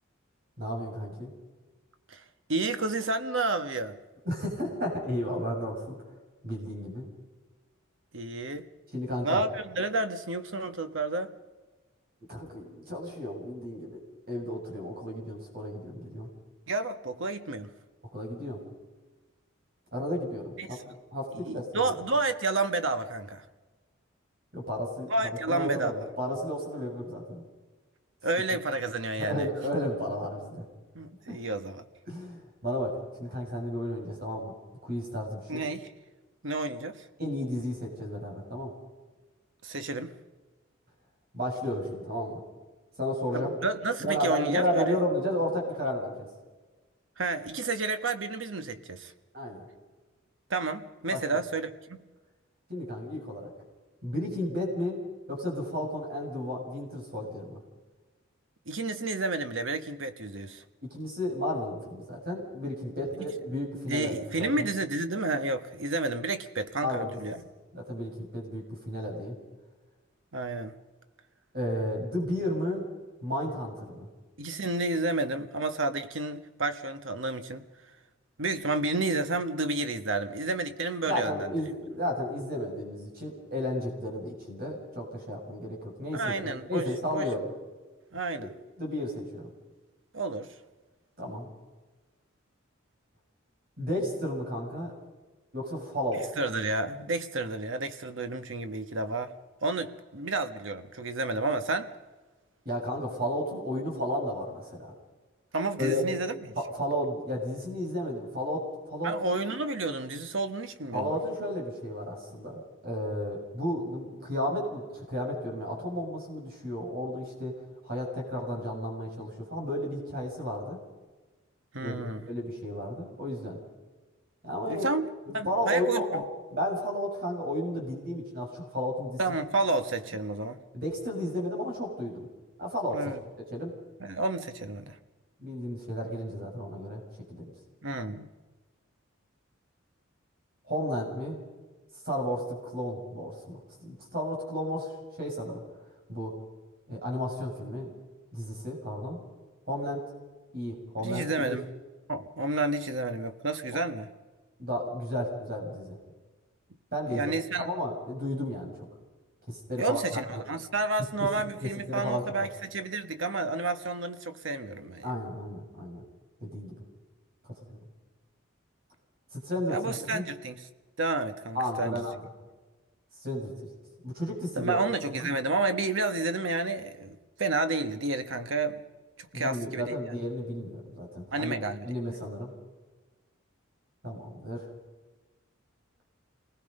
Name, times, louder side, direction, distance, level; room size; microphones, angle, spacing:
voice 1, 0.6-1.3 4.3-6.0 6.4-7.1 8.9-9.4 12.3-14.0 14.3-16.3 18.1-18.6 19.9-20.8 21.1-21.9 24.5-25.1 25.5-27.4 29.2-30.7 31.3-31.4 32.1-34.5 34.8-35.6 37.2-38.7 41.3-42.4 43.0-43.6 44.0-46.3 49.3-49.6 51.1-51.4 52.7-53.5 54.0-55.0 55.3-57.6 60.8-64.7 66.8-67.2 67.7-69.4 71.5-72.8 73.2-74.1 81.1-86.3 86.7-87.5 88.4-88.5 88.8-89.5 91.2-91.5 93.8-94.9 95.5-96.3 102.7-104.9 105.8-106.0 106.6-109.3 110.9-117.5 117.8-120.8 121.8-123.6 124.4-124.9 125.3-126.2 126.5-129.2 130.7-132.3 132.6-133.1 133.5-133.7 135.4-137.0 137.3-137.5 140.6-141.4 142.1-144.9 145.2-145.6 146.1-146.3 146.9-147.9 148.3-149.2 149.7-150.0 150.5-151.6 154.6-156.0 156.9-157.3 157.6-158.9 159.5-160.0 161.2-161.3 161.6-162.3 165.0-166.0 166.4-166.8 167.7-167.8 169.3-170.2 171.5-172.2 173.2-173.5 174.0-174.8 175.2-175.3 179.3-182.5 184.0-184.7, left 1 dB, 50° right, 6.9 m, -33 dB
voice 2, 2.5-4.0 8.1-8.7 9.2-11.3 16.7-17.7 20.6-20.9 21.3-23.4 25.1-26.0 28.2-29.5 30.9-31.8 35.5-35.9 36.4-37.0 39.6-40.1 43.3-45.0 47.2-49.1 50.5-52.0 58.7-60.6 63.2-63.3 63.9-67.4 70.3-70.7 74.4-77.6 78.4-81.6 86.1-86.8 87.1-87.3 88.1-88.5 90.1-90.5 96.4-99.3 99.6-101.9 105.5-106.3 109.0-111.1 121.7-122.3 124.7-125.1 125.3-126.2 129.2-130.6 132.9-133.2 134.0-135.0 137.8-138.3 151.0-151.6 152.1-154.1 157.1-157.7 159.8-165.0 169.7-170.6 171.0-172.0 174.6-178.8 179.3-179.9 181.3-181.9, right 3 dB, 65° right, 1.4 m, -30 dB
27.5 x 20.0 x 5.5 m
head